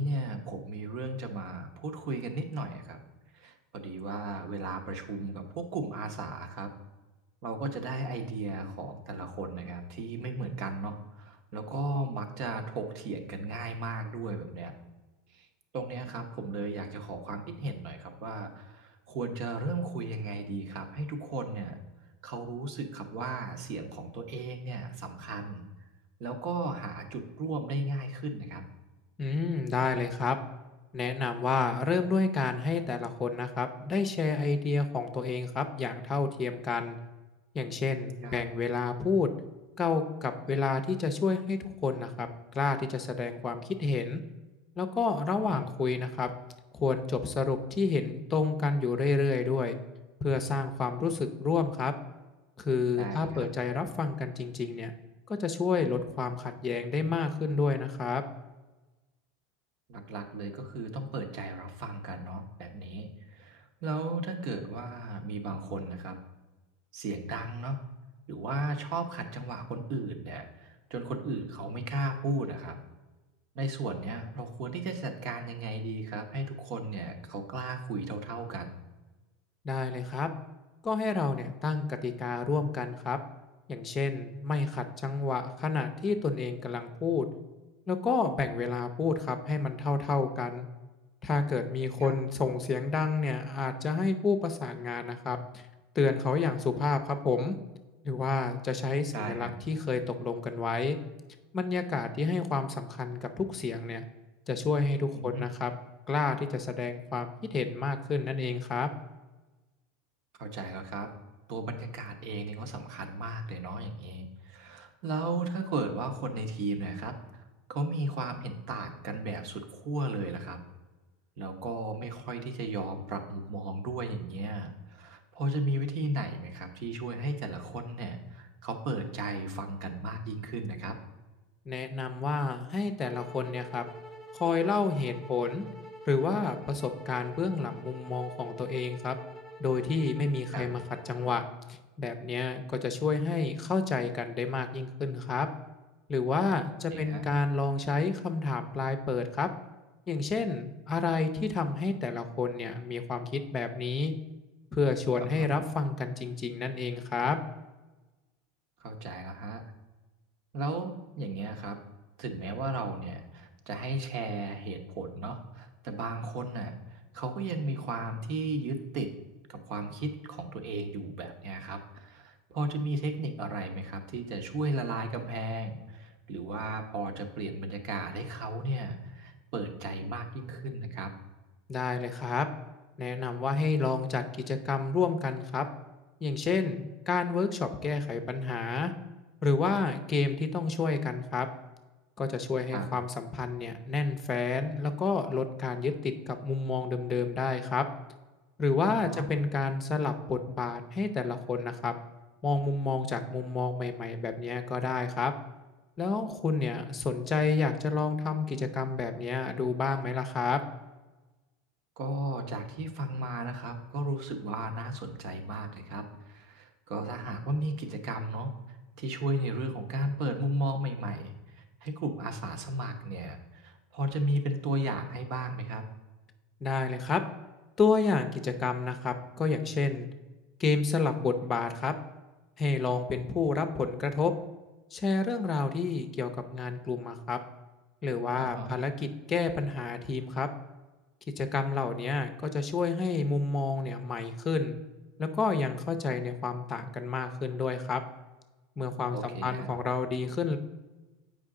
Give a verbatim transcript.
เนี่ยผมมีเรื่องจะมาพูดคุยกันนิดหน่อยอะครับพอดีว่าเวลาประชุมกับพวกกลุ่มอาสาครับเราก็จะได้ไอเดียของแต่ละคนนะครับที่ไม่เหมือนกันเนาะแล้วก็มักจะถกเถียงกันง่ายมากด้วยแบบเนี้ยตรงเนี้ยครับผมเลยอยากจะขอความคิดเห็นหน่อยครับว่าควรจะเริ่มคุยยังไงดีครับให้ทุกคนเนี่ยเขารู้สึกครับว่าเสียงของตัวเองเนี่ยสำคัญแล้วก็หาจุดร่วมได้ง่ายขึ้นนะครับอืมได้เลยครับแนะนำว่าเริ่มด้วยการให้แต่ละคนนะครับได้แชร์ไอเดียของตัวเองครับอย่างเท่าเทียมกันอย่างเช่นแบ่งเวลาพูดเก้ากับเวลาที่จะช่วยให้ทุกคนนะครับกล้าที่จะแสดงความคิดเห็นแล้วก็ระหว่างคุยนะครับควรจบสรุปที่เห็นตรงกันอยู่เรื่อยๆด้วยเพื่อสร้างความรู้สึกร่วมครับคือได้ถ้าเปิดใจครับ รับฟังกันจริงๆเนี่ยก็จะช่วยลดความขัดแย้งได้มากขึ้นด้วยนะครับ หลักๆเลยก็คือต้องเปิดใจรับฟังกันเนาะแบบนี้แล้วถ้าเกิดว่ามีบางคนนะครับเสียงดังเนาะหรือว่าชอบขัดจังหวะคนอื่นเนี่ยจนคนอื่นเขาไม่กล้าพูดนะครับในส่วนเนี้ยเราควรที่จะจัดการยังไงดีครับให้ทุกคนเนี่ยเขากล้าคุยเท่าๆกันได้เลยครับก็ให้เราเนี่ยตั้งกติการ่วมกันครับอย่างเช่นไม่ขัดจังหวะขณะที่ตนเองกำลังพูดแล้วก็แบ่งเวลาพูดครับให้มันเท่าๆกันถ้าเกิดมีคนครับส่งเสียงดังเนี่ยอาจจะให้ผู้ประสานงานนะครับเตือนเขาอย่างสุภาพครับผมหรือว่าจะใช้สัได้ครับ ญลักษณ์ที่เคยตกลงกันไว้บรรยากาศที่ให้ความสำคัญกับทุกเสียงเนี่ยจะช่วยให้ทุกคนนะครับกล้าที่จะแสดงความคิดเห็นมากขึ้นนั่นเองครับ เข้าใจแล้วครับตัวบรรยากาศเองนี่ก็สำคัญมากเลยเนาะอย่างนี้แล้วถ้าเกิดว่าคนในทีมเนะครับเขามีความเห็นต่างกันแบบสุดขั้วเลยละครับแล้วก็ไม่ค่อยที่จะยอมปรับมุมมองด้วยอย่างเงี้ยพอจะมีวิธีไหนไหมครับที่ช่วยให้แต่ละคนเนี่ยเขาเปิดใจฟังกันมากยิ่งขึ้นนะครับแนะนำว่าให้แต่ละคนเนี่ยครับคอยเล่าเหตุผลหรือว่าประสบการณ์เบื้องหลังมุมมองของตัวเองครับโดยที่ไม่มีใครมาครับขัดจังหวะแบบเนี้ยก็จะช่วยให้เข้าใจกันได้มากยิ่งขึ้นครับหรือว่าจะเป็นจริงฮะ การลองใช้คำถามปลายเปิดครับอย่างเช่นอะไรที่ทำให้แต่ละคนเนี่ยมีความคิดแบบนี้เพื่อชวนให้รับฟังกันจริงๆนั่นเองครับ เข้าใจแล้วฮะแล้วอย่างเงี้ยครับถึงแม้ว่าเราเนี่ยจะให้แชร์เหตุผลเนาะแต่บางคนน่ะเขาก็ยังมีความที่ยึดติดกับความคิดของตัวเองอยู่แบบเนี้ยครับพอจะมีเทคนิคอะไรไหมครับที่จะช่วยละลายกำแพงหรือว่าพอจะเปลี่ยนบรรยากาศให้เขาเนี่ยเปิดใจมากยิ่งขึ้นนะครับได้เลยครับแนะนำว่าให้ลองจัดกิจกรรมร่วมกันครับอย่างเช่นการเวิร์กช็อปแก้ไขปัญหาหรือว่าเกมที่ต้องช่วยกันครับก็จะช่วยให้ความครับสัมพันธ์เนี่ยแน่นแฟ้นแล้วก็ลดการยึดติดกับมุมมองเดิมๆได้ครับหรือว่าอะฮะ จะเป็นการสลับบทบาทให้แต่ละคนนะครับมองมุมมองจากมุมมองใหม่ๆแบบเนี้ยก็ได้ครับแล้วคุณเนี่ยสนใจอยากจะลองทำกิจกรรมแบบเนี้ยดูบ้างไหมล่ะครับ ก็จากที่ฟังมานะครับก็รู้สึกว่าน่าสนใจมากเลยครับก็ถ้าหากว่ามีกิจกรรมเนาะที่ช่วยในเรื่องของการเปิดมุมมองใหม่ๆให้กลุ่มอาสาสมัครเนี่ยพอจะมีเป็นตัวอย่างให้บ้างไหมครับได้เลยครับตัวอย่างกิจกรรมนะครับก็อย่างเช่นเกมสลับบทบาทครับให้ลองเป็นผู้รับผลกระทบแชร์เรื่องราวที่เกี่ยวกับงานกลุ่มอะครับหรือว่าอะฮะภารกิจแก้ปัญหาทีมครับกิจกรรมเหล่านี้ก็จะช่วยให้มุมมองเนี่ยใหม่ขึ้นแล้วก็ยังเข้าใจในความต่างกันมากขึ้นด้วยครับเมื่อความโอเคสัมพันธ์ครับ ของเราดีขึ้น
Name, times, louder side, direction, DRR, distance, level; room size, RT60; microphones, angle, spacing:
voice 1, 0.0-3.0 3.3-6.7 7.4-14.7 15.3-15.5 15.7-21.8 22.2-25.7 26.2-28.6 38.2-38.4 45.5-45.6 53.0-53.5 59.9-66.2 66.9-67.8 68.3-72.8 73.5-78.8 92.0-92.2 99.1-99.5 105.1-105.4 110.4-111.1 111.5-117.4 117.7-120.6 121.4-131.0 140.5-140.7 146.9-147.2 155.2-155.5 158.8-159.6 160.5-161.8 162.2-169.1 169.5-181.1 192.7-192.9 198.9-199.3 212.0-225.8 238.4-238.7 249.1-249.7, right 2 dB, 55° right, 7 dB, 0.9 m, -35 dB
voice 2, 29.2-30.4 30.9-37.0 37.5-39.3 39.8-44.2 44.8-46.3 46.7-49.8 50.2-51.9 52.6-54.9 55.3-58.2 79.6-80.3 80.8-83.2 83.7-87.3 87.9-90.7 91.2-95.6 95.9-97.6 98.0-101.0 101.5-104.0 104.5-105.7 106.1-108.9 131.7-133.8 134.4-135.7 136.1-139.2 139.6-141.4 142.0-145.5 146.1-149.5 150.1-154.1 154.7-157.4 181.7-182.5 183.0-185.6 186.2-188.9 189.4-191.5 192.2-197.8 198.6-201.9 202.4-205.3 206.0-210.6 226.6-227.2 227.8-230.1 230.6-231.9 232.6-234.3 234.9-237.4 238.0-240.5 241.4-244.8 245.2-248.0 248.8-250.6, left 4 dB, 25° left, 8 dB, 0.6 m, -30 dB
sound 1, 133.0-141.4, right 1 dB, 5° left, 1.0 m, -47 dB
7.9 x 5.1 x 3.7 m, 1.2 s
supercardioid pair, 145°, 0 cm